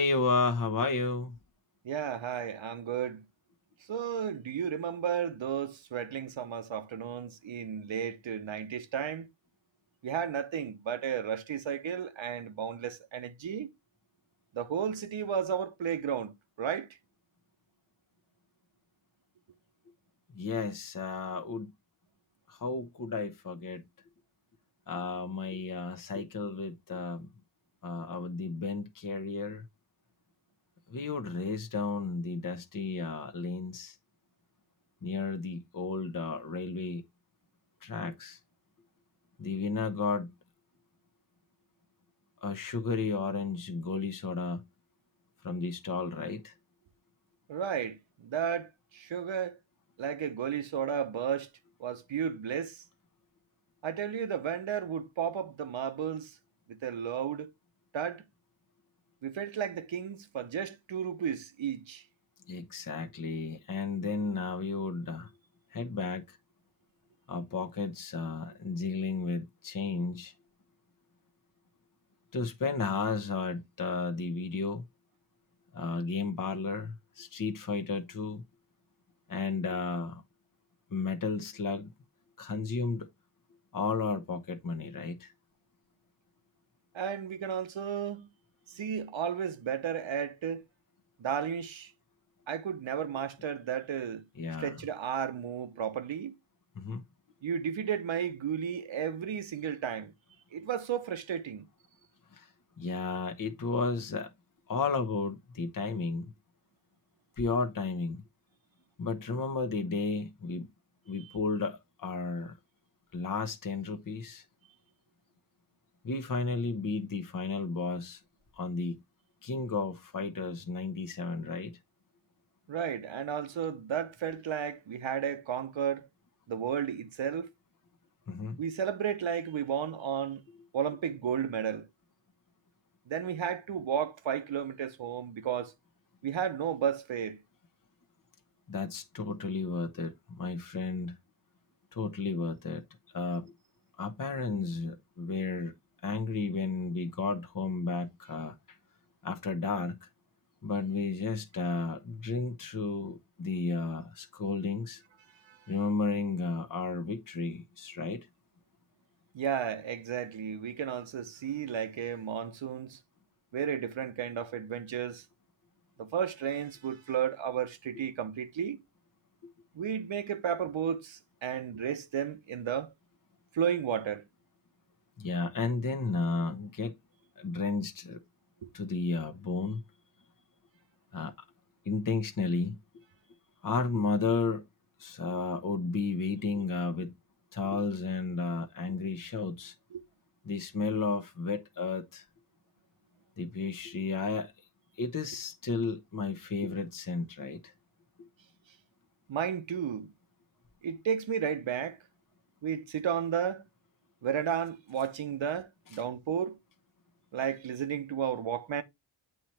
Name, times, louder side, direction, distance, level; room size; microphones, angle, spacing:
voice 1, 0.0-1.3 20.3-21.7 22.5-23.8 24.9-27.3 27.8-29.6 30.9-33.9 35.0-37.0 37.8-38.4 39.4-40.3 42.4-44.6 45.4-46.5 62.5-65.3 65.7-66.4 67.3-70.3 72.3-74.8 75.7-78.4 79.3-80.2 80.9-81.9 82.4-83.1 83.7-85.3 94.4-94.8 96.8-97.0 102.4-102.5 102.8-104.3 104.7-106.2 107.4-108.2 109.0-110.7 111.1-112.5 113.1-114.4 116.0-118.2 118.6-119.0 119.4-121.7 128.3-128.6 138.7-141.2 141.9-142.8 143.1-143.5 144.0-145.7 146.0-148.5 149.2-149.9 150.6-155.0 155.7-158.2 175.2-176.9 177.4-178.2 178.7-179.8 181.1-181.3 181.9-182.8 183.6-184.6 185.0-187.1 187.5-189.7 190.4-192.2 193.4-194.5 195.0-197.6, left 4 dB, 40° left, 1.0 m, -33 dB
voice 2, 1.8-3.3 3.9-9.3 10.0-13.7 14.5-16.9 47.5-49.6 50.0-51.5 51.8-52.8 53.8-56.3 56.7-57.5 57.9-58.2 59.2-62.0 86.9-88.3 88.7-90.6 91.2-91.9 92.5-94.2 94.6-96.3 97.4-100.1 100.5-101.7 111.2-111.3 122.7-126.1 126.5-127.5 128.6-130.4 130.7-131.9 133.1-135.7 136.2-137.4 155.5-155.6 159.3-163.0 163.5-165.2 166.0-168.8 169.7-172.9 173.5-174.2 178.6-178.7 189.9-190.0 199.3-200.1 200.8-202.0 202.6-203.6 204.2-206.6 207.3-208.8, right 8 dB, 65° right, 0.9 m, -33 dB
7.9 x 3.1 x 4.3 m
cardioid pair, 55°, 49 cm